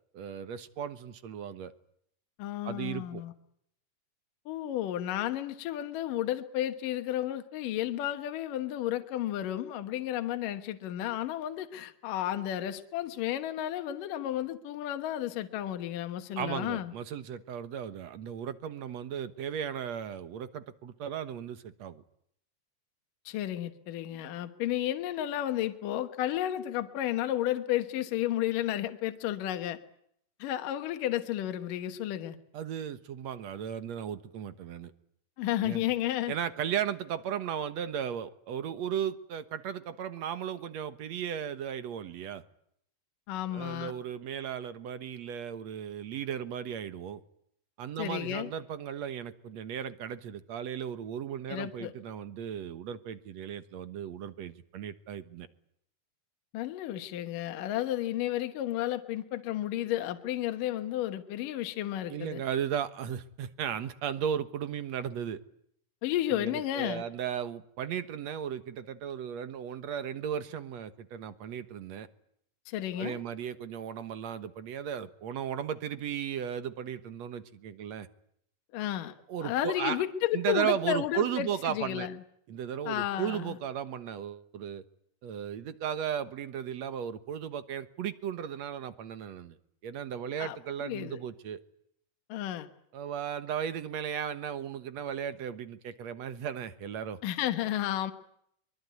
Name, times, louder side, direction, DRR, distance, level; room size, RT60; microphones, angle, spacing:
voice 1, 0.1-1.7 2.6-3.2 16.4-22.0 32.5-34.9 35.6-35.8 36.3-42.4 43.5-47.2 47.8-55.5 62.1-65.4 66.3-72.1 73.0-78.1 79.3-80.0 80.3-82.1 82.5-84.8 85.2-89.6 89.8-91.6 92.9-97.2, right 9 dB, 60° right, 13 dB, 2.2 m, -36 dB
voice 2, 2.4-3.3 4.5-16.9 23.3-29.8 30.4-32.4 35.4-36.3 43.3-43.9 48.0-48.5 51.5-51.9 56.5-62.4 66.0-67.0 72.7-73.2 78.7-79.1 79.4-82.1 82.9-83.6 90.4-91.2 92.3-92.7 97.2-98.1, left 12 dB, 70° left, 8 dB, 2.9 m, -32 dB
24.0 x 23.5 x 9.5 m, 0.70 s
omnidirectional pair, 4.0 m